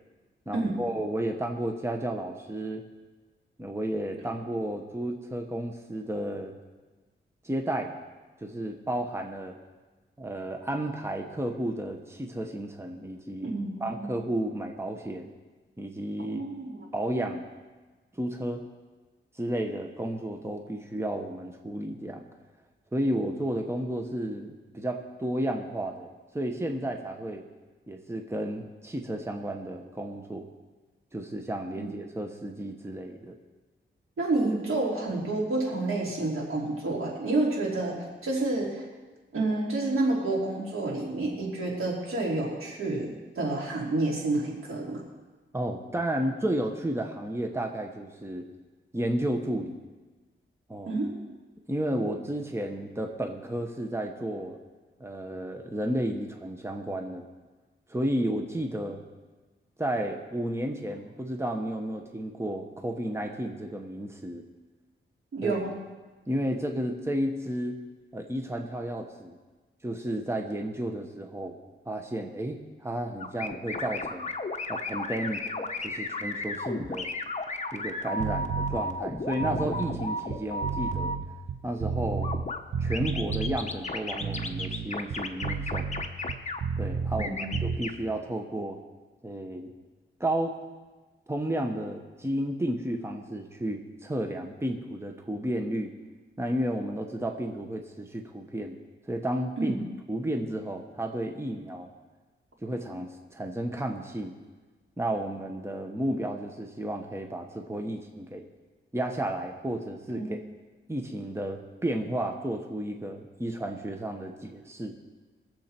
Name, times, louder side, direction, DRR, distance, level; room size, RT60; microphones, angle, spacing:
voice 1, 0.5-2.8 3.6-6.6 7.4-7.9 8.4-9.5 10.2-13.5 13.8-15.3 15.8-16.4 16.9-17.5 18.1-18.6 19.4-22.2 22.9-26.1 26.3-27.4 27.9-30.5 31.1-33.3 45.5-48.5 48.9-49.8 50.7-51.0 51.7-54.6 55.0-57.3 57.9-59.0 59.8-64.4 65.4-65.6 66.3-67.8 68.1-69.4 69.8-71.5 71.8-74.3 74.7-77.1 77.7-81.1 81.6-82.3 82.8-85.9 86.8-88.8 89.2-89.7 90.2-90.5 91.3-95.9 96.4-98.8 99.1-99.8 100.1-101.9 102.6-104.3 105.0-108.4 108.9-110.4 110.9-115.0, right 1 dB, 10° right, 3 dB, 1.2 m, -32 dB
voice 2, 13.4-14.1 16.2-16.8 31.7-31.9 34.2-38.0 38.2-38.8 39.3-45.0 50.9-51.1 65.3-65.7 87.2-87.5 99.6-99.8 110.1-110.3, right 2 dB, 85° right, -3 dB, 3.6 m, -29 dB
sound 1, 73.2-81.2 82.2-82.6 82.9-86.6 87.2-87.9, left 2 dB, 35° left, 1.0 m, -33 dB
sound 2, 78.2-78.8 79.3-82.5 82.7-83.6 84.1-87.3 87.5-87.8, right 6 dB, 60° right, 0.8 m, -32 dB
22.0 x 7.6 x 4.5 m, 1.3 s
wide cardioid pair, 90°, 21 cm